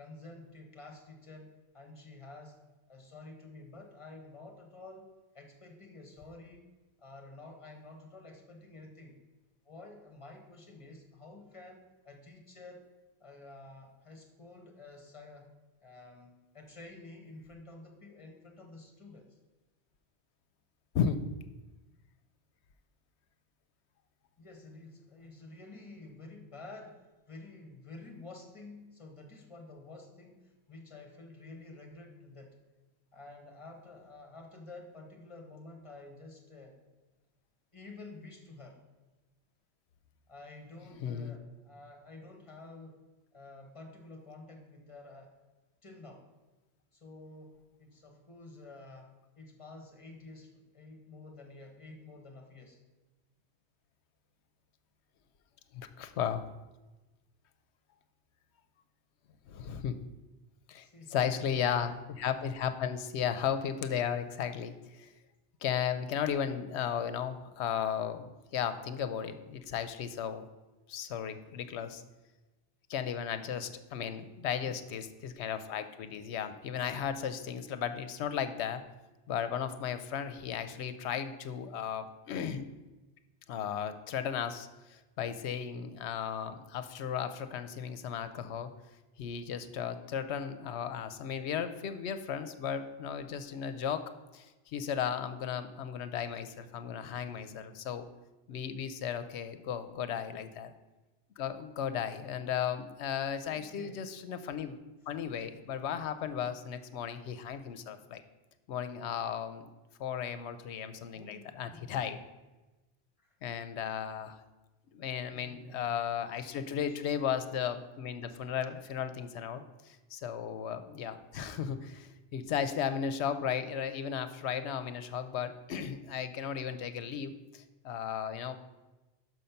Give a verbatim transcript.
concerned t- class teacher, and she has a sorry to me, but I'm not at all expecting a sorry, or not, I'm not at all expecting anything. Why? My question is, how can a teacher uh, has scold a, si- um, a trainee in front of the pe- in front of the students? Yes, it is. It's really very bad, very very worst thing. So that is what the worst thing which I felt really regret that. And after uh, after that particular moment, I just uh, even wish to her. I don't uh, uh, I don't have uh, particular contact with her uh, till now. So it's of course uh, it's past eight years, eight more than year, eight more than of years. Wow. See It's how actually, people are. yeah, it, hap- it happens. Yeah, how people they are exactly. Can we cannot even uh, you know uh, yeah, think about it. It's actually so so ri- ridiculous. We can't even adjust. I mean, digest this this kind of activities. Yeah, even I had such things, but it's not like that. But one of my friend, he actually tried to uh, uh, threaten us by saying uh, after after consuming some alcohol, he just uh, threatened uh, us. I mean, we are we are friends, but no, just in a joke. He said, uh, "I'm gonna I'm gonna die myself. I'm gonna hang myself." So we we said, "Okay, go go die like that." Go, go die, and um, uh, it's actually Okay. just in a funny funny way. But what happened was the next morning he hanged himself, like morning um four a m or three a m something like that, and he died. And uh, I mean, I mean uh, actually today today was the I mean the funeral funeral things and all. So uh, yeah, it's actually I'm in a shock, right? Uh, Even after right now I'm in a shock, but I cannot even take a leave. Uh, you know,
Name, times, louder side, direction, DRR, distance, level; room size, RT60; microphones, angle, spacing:
voice 1, 0.0-2.6 2.9-6.7 7.0-9.2 9.6-12.9 13.2-15.5 15.8-19.4 24.4-32.6 33.1-36.8 37.7-38.8 40.3-43.0 43.3-45.3 45.8-46.3 46.9-52.8 60.8-61.9 74.6-74.9 100.3-100.5 103.5-104.1 111.1-111.9 113.2-113.4 115.3-116.0 116.9-117.1, left 2 dB, 30° left, 2 dB, 1.1 m, -50 dB
voice 2, 20.9-21.3 41.0-41.3 55.7-56.4 59.5-60.0 60.7-65.1 65.6-70.5 70.9-72.0 72.9-78.8 79.3-82.7 83.5-88.7 89.2-98.1 98.5-100.7 101.4-104.8 105.1-108.2 108.7-109.7 110.0-112.2 113.4-114.4 114.9-128.6, left 8 dB, 80° left, 10 dB, 0.9 m, -35 dB
6.2 x 5.3 x 5.7 m, 1.1 s
omnidirectional pair, 1.1 m